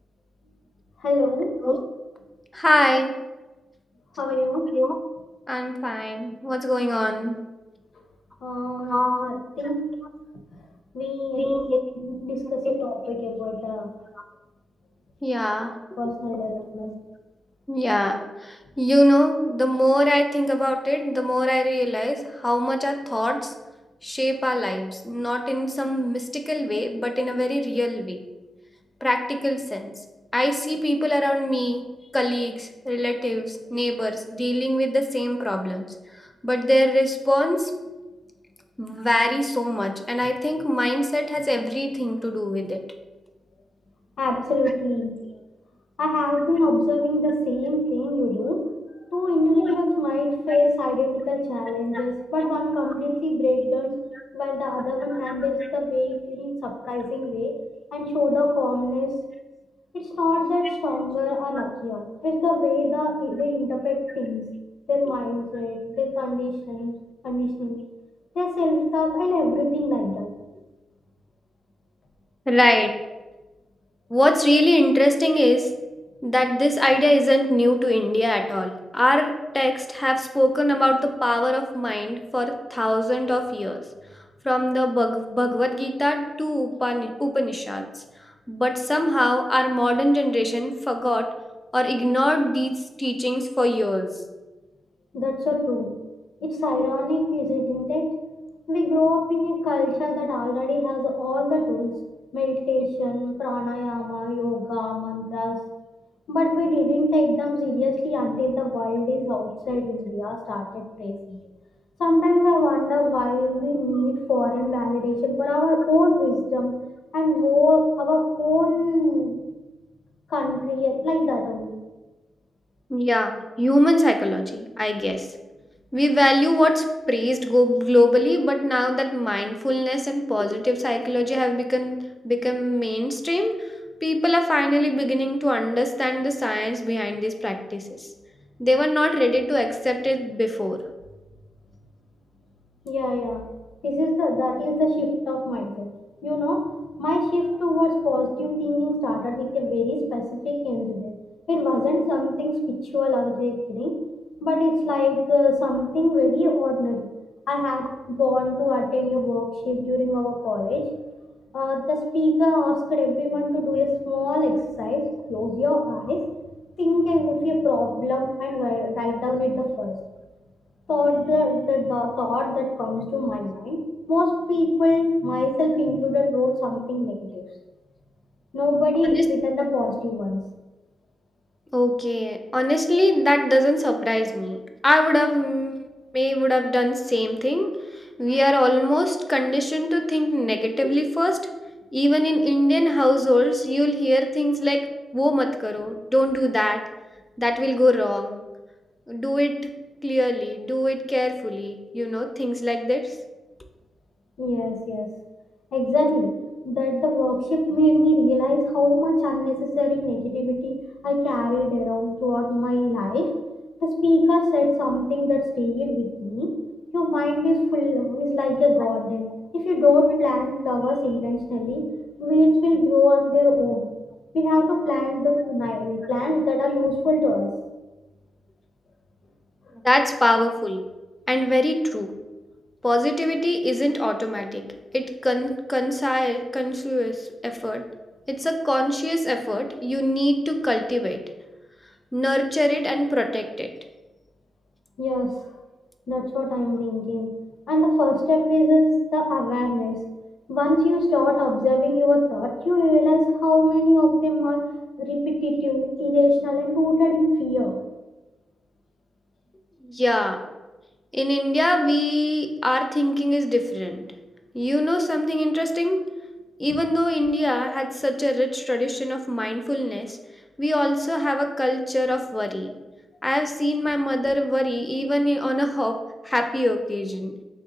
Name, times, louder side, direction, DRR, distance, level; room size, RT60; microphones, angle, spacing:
voice 1, 1.0-1.5 4.2-4.7 8.4-9.8 10.9-11.5 12.0-13.9 16.0-17.0 44.2-45.2 46.0-48.6 49.1-54.0 54.3-57.5 57.9-59.2 59.9-64.5 64.9-66.9 67.2-67.8 68.4-70.3 95.1-96.0 96.4-98.1 98.7-101.9 102.3-105.6 106.3-111.4 112.0-116.8 117.1-119.4 120.3-121.8 142.9-143.4 143.8-145.9 146.2-146.6 147.0-151.1 151.5-153.9 154.4-157.1 157.5-160.8 161.5-165.0 165.3-166.2 166.8-170.0 170.9-173.8 174.1-177.4 178.5-180.4 204.4-205.1 205.7-206.3 206.6-213.3 213.8-216.5 216.9-221.8 222.2-223.9 224.3-227.5 245.0-245.3 246.1-247.3 247.7-250.0 250.5-254.7 255.0-257.8, left 2 dB, 70° left, 3 dB, 0.6 m, -23 dB
voice 2, 2.5-3.2 4.7-5.0 5.5-7.4 8.9-9.4 11.3-11.8 12.6-12.8 15.2-15.8 17.7-23.5 24.0-28.2 29.0-30.0 30.3-35.8 36.1-37.7 38.8-42.8 49.6-49.7 51.9-52.0 55.1-55.3 72.5-72.9 74.1-75.7 76.2-83.8 84.4-88.0 88.5-91.3 91.7-94.2 109.3-109.4 122.9-125.3 125.9-133.5 134.0-138.1 138.6-140.8 175.7-175.8 179.0-179.2 181.7-185.9 186.1-191.4 191.9-194.9 195.1-196.8 197.4-198.5 199.1-199.7 200.0-203.1 229.8-230.8 231.3-232.1 232.8-234.7 234.9-237.8 238.3-241.2 242.1-243.7 259.8-260.4 261.1-264.1 264.5-266.0 266.6-270.2 270.6-272.7 273.2-276.0 276.2-277.4, left 1 dB, 15° left, 5 dB, 0.5 m, -22 dB
3.5 x 2.8 x 3.7 m, 1.1 s
cardioid pair, 80°, 0 cm